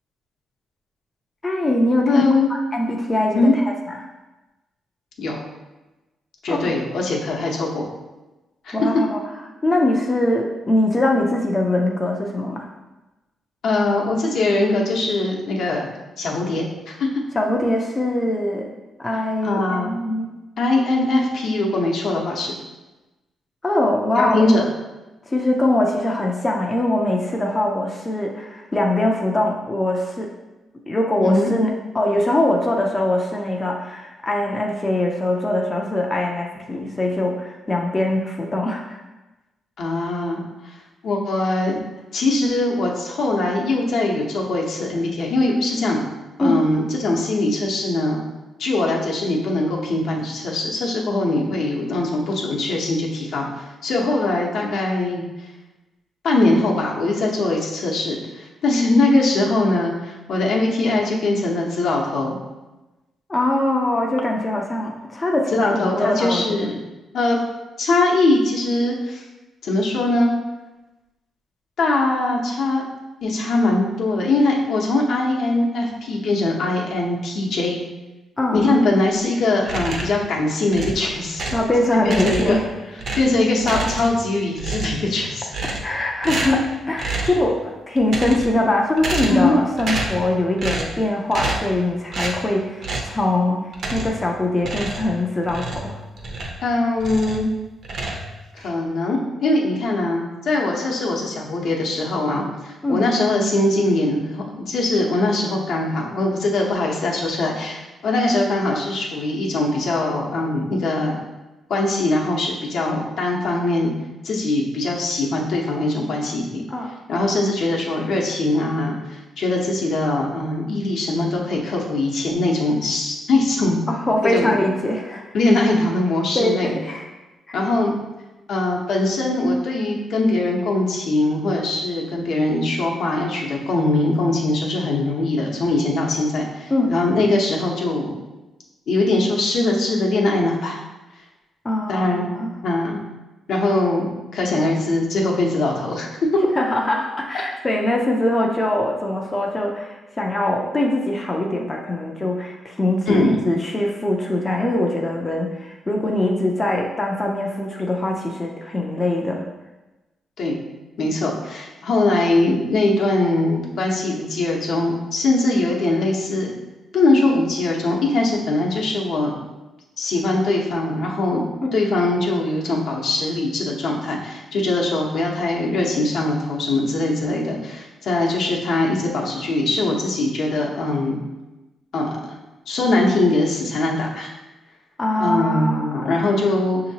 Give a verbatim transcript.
哎，你有听过 Hello，M B T I 这个 嗯，test 吗？有，绝对哦，有，而且可还错过。哇哦，那你是你知道你自己的人格是什么吗？呃，我自己的人格就是那个小蝴蝶小蝴蝶是 啊 I N，，I N F P 如果没错的话是哦，哇哦，你调停者。其实跟我其实很像诶，因为我每次的话我是两边浮动，我是如果我嗯哼，是那哦，有时候我做的时候我是那个 I N F J，有时候做的时候是 I N F P，所以就两边浮动。啊，我其实我后来又再有做过一次 M B T I，因为是这样，嗯嗯，这种心理测试呢，据我了解是你不能够频繁的去测试，测试过后你会有那种不准确性去提高，所以后来大概半年后吧，我又再做了一次测试，但是那个时候呢，我的 M B T I 就变成了紫老头。哦，就感觉好像差的其实紫老头他就挺多的吧，我觉得。是呃差异其实怎么说呢？大差也差蛮多的，因为那我从 I N F P 变成 I N T J，你看嗯，本来是一个呃比较感性的一个角色，然后变成现在很理性。变成一个变成一个超超级理智的一个角色。就挺神奇的吧？是不是你的生活有一点变化，所以你才会从那个小蝴蝶变成紫老头？嗯，可能因为你看啊，在我测试我是小蝴蝶的时候啊，我那时嗯候的心境也就是我那时候刚好，我这个不好意思再说出来，我那个时候刚好是处于一种比较嗯那个关系，然后是比较单方面自己比较喜欢对方的一种关系里，啊然后甚至觉得说热情啊，觉得自己的嗯毅力什么都可以克服一切那种那种哦，我非常那种理解。恋爱脑的模式那种。对对，然后，呃，本身我对于跟别人共情，或者是跟别人说话要取得共鸣、共情的时候是很容易的，从以前到现在。然后嗯那个时候就有一点说失了智的恋爱脑吧。当然，啊，嗯，然后可想而知，最后变成老头。所以那次之后就怎么说，就想要对自己好一点吧，可能就停止一嗯，直去付出这样，因为我觉得人如果你一直在单方面付出的话，其实挺累的。对，没错。后来那一段关系无疾而终，甚至有一点类似，不能说无疾而终。一开始本来就是我喜欢对方，然后对嗯方就有一种保持理智的状态，就觉得说不要太热情上了头什么之类之类的。再来就是他一直保持距离，是我自己觉得，嗯呃，说难听一点是死缠烂打吧。嗯，然啊，后就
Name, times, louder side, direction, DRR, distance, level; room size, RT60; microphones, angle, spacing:
voice 1, 1.4-2.2 2.7-3.5 3.9-4.0 6.5-6.8 8.7-9.2 9.6-12.7 17.3-18.7 19.0-20.3 23.6-24.5 25.3-30.3 30.9-39.0 46.4-46.6 63.3-66.7 78.4-78.7 81.5-82.6 85.8-96.0 102.8-103.0 116.7-116.9 123.9-125.2 126.3-127.0 127.5-127.6 136.7-136.9 141.6-142.5 146.6-159.4 171.6-171.8 185.0-186.2, left 1 dB, 20° left, 0 dB, 0.4 m, -22 dB
voice 2, 2.1-2.5 3.3-3.5 5.2-5.4 6.4-7.8 8.6-8.8 13.6-15.8 16.2-17.1 19.4-19.9 20.6-22.6 24.2-24.6 31.2-31.5 36.7-36.9 39.8-40.4 41.0-41.8 42.1-46.1 46.4-48.2 48.6-55.3 56.2-62.4 65.5-66.8 67.1-67.4 67.8-69.2 69.6-70.3 71.8-72.9 73.2-77.8 78.5-81.5 82.0-82.6 83.1-85.5 87.2-87.3 89.3-89.6 96.6-97.5 98.5-111.2 111.7-113.9 114.2-116.7 117.1-123.8 124.3-124.6 125.3-126.7 127.5-127.9 128.5-138.2 138.9-140.8 141.9-142.3 142.6-143.0 143.5-146.1 153.1-153.3 160.4-160.6 161.0-166.5 166.9-169.3 170.0-171.4 171.7-181.2 181.9-182.2 182.7-184.3 185.2-186.8, left 2 dB, 70° left, -2 dB, 0.8 m, -21 dB
sound 1, 79.6-80.2 80.7-81.7 82.0-82.7 83.0-84.3 84.6-85.1 85.5-86.0 86.2-86.7 87.0-87.4 88.0-88.6 89.0-89.5 89.8-90.2 90.6-91.0 91.3-91.7 92.1-92.4 92.8-93.1 93.7-94.2 94.6-96.6 97.0-97.5 97.8-98.7, right 2 dB, 55° right, 0.7 m, -28 dB
6.1 x 2.8 x 2.7 m, 1.1 s
cardioid pair, 135°, 0 cm